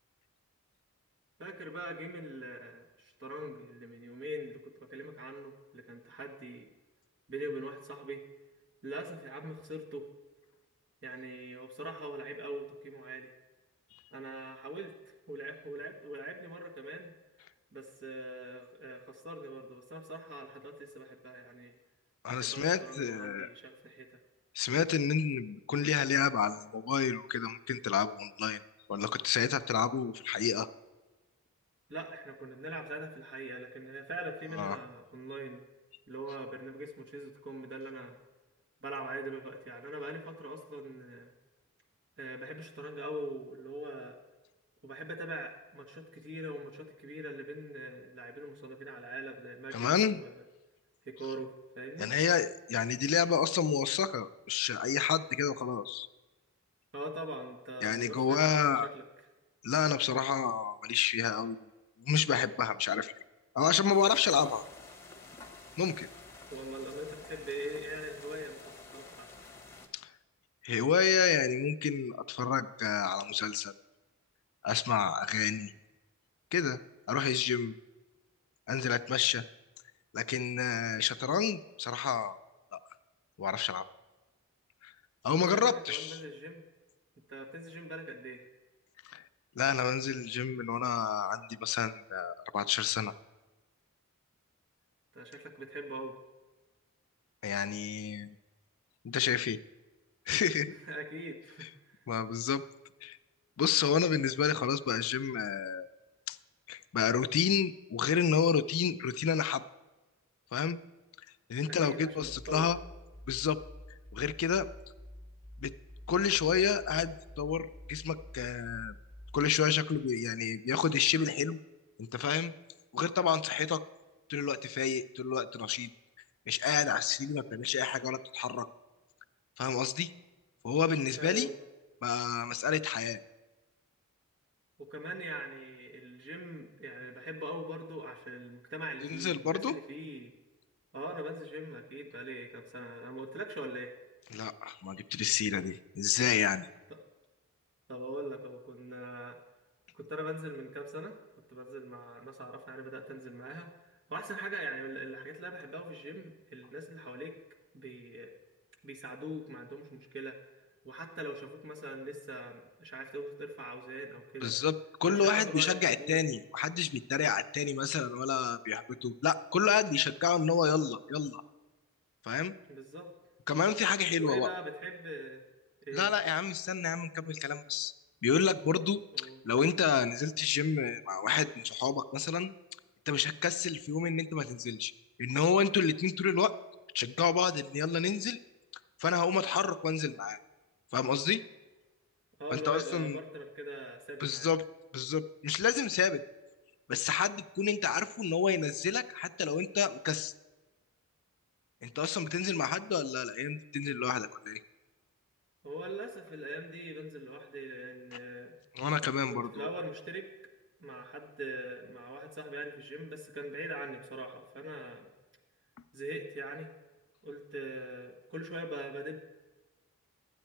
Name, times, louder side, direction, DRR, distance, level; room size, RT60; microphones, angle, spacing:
voice 1, 1.4-4.6 4.9-6.7 7.3-8.2 8.8-10.1 11.0-13.3 14.1-17.1 17.7-21.7 22.3-24.1 31.9-35.6 36.1-38.2 38.8-41.3 42.2-44.2 44.8-50.4 51.0-52.1 56.9-59.0 66.5-69.5 85.5-86.6 87.3-88.4 95.1-96.1 100.8-102.1 111.7-112.7 131.2-131.5 134.9-140.3 140.9-143.9 146.9-147.0 147.9-149.4 149.9-151.1 151.5-157.3 157.7-158.3 158.8-160.3 160.8-164.5 165.0-166.2 172.7-173.1 174.2-175.4 175.9-176.1 179.1-179.4 192.4-194.5 205.6-208.5 209.3-210.3 210.8-215.1 215.9-216.7 217.2-219.2, right 1 dB, 55° right, 2 dB, 1.3 m, -42 dB
voice 2, 22.2-23.5 24.6-28.6 28.9-30.7 34.6-34.8 49.7-50.2 52.0-56.1 57.8-58.9 59.6-61.7 62.0-63.1 63.6-64.6 65.8-66.1 69.9-70.1 70.6-73.7 74.6-75.7 76.5-76.8 77.1-77.7 78.7-79.4 80.1-82.4 82.7-82.8 83.4-83.8 84.8-84.9 85.2-86.2 89.1-89.2 89.6-93.1 97.4-98.4 99.0-99.6 100.3-100.7 101.6-101.7 102.1-102.6 103.0-103.2 103.6-105.9 106.3-106.4 106.7-109.6 110.5-110.8 111.5-112.8 113.3-113.6 114.1-114.7 115.6-115.7 116.1-118.9 119.3-121.6 122.0-122.5 122.9-123.8 124.3-125.9 126.5-128.7 129.6-130.1 130.6-131.5 132.0-133.2 139.1-139.7 144.3-146.7 164.4-164.7 165.0-171.4 172.2-172.5 173.5-174.5 175.9-177.9 178.2-182.5 183.1-184.9 185.2-186.5 186.9-188.4 189.0-190.4 190.9-191.4 192.5-193.2 194.2-194.6 194.9-196.2 196.9-200.3 201.8-204.6 208.8-209.7, left 8 dB, 70° left, 14 dB, 0.4 m, -30 dB
sound 1, 63.9-69.9, left 3 dB, 10° left, 1.0 m, -51 dB
sound 2, 112.2-119.6, left 1 dB, 25° right, 1.9 m, -49 dB
12.5 x 9.0 x 4.5 m, 1.2 s
head